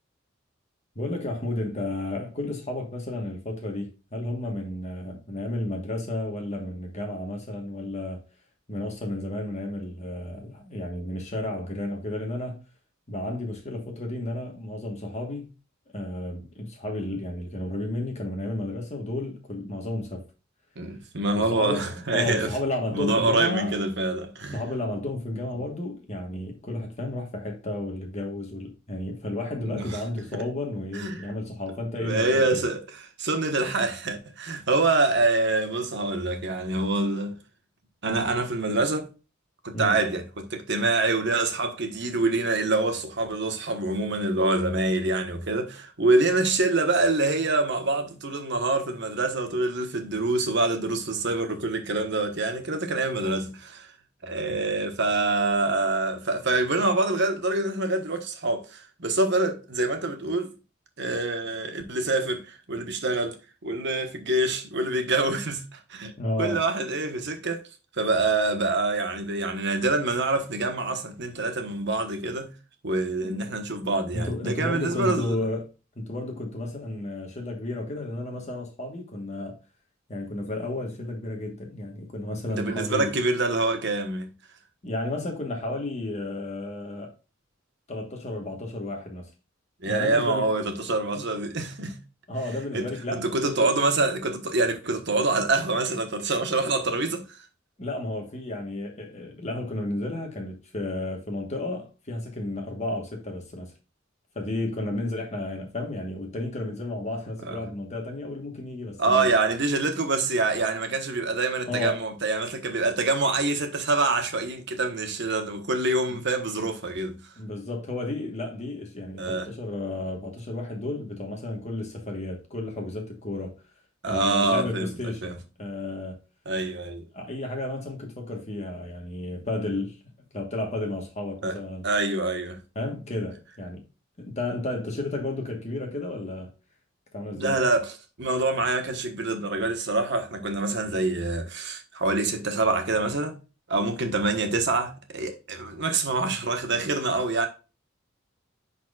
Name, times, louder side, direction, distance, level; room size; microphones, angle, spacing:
voice 1, 0.9-8.2 8.7-12.5 13.1-15.5 15.9-20.2 21.3-23.7 24.5-32.6 39.7-40.0 66.2-66.6 73.2-73.6 74.1-75.7 75.9-79.5 80.1-83.1 84.8-87.1 87.9-89.3 89.9-90.5 92.3-93.7 97.8-103.7 104.3-109.3 111.7-112.0 116.1-116.2 117.4-123.5 124.0-126.2 127.1-130.0 130.3-131.8 132.7-133.8 134.2-136.5 137.1-137.6, left 1 dB, 35° left, 1.4 m, -32 dB
voice 2, 20.8-22.5 22.9-24.6 29.6-30.0 30.3-30.4 30.9-31.3 32.0-37.3 38.0-39.1 39.6-53.9 54.2-60.5 61.0-63.4 63.6-66.1 66.4-67.7 68.0-72.5 72.8-75.3 82.5-84.3 89.8-92.0 92.7-97.4 107.5-107.6 109.0-117.2 119.2-119.5 124.0-124.9 125.2-125.3 126.4-127.1 131.4-131.5 131.8-132.6 137.3-143.4 143.7-147.5, right 2 dB, 60° right, 1.3 m, -26 dB
10.5 x 4.1 x 2.4 m
head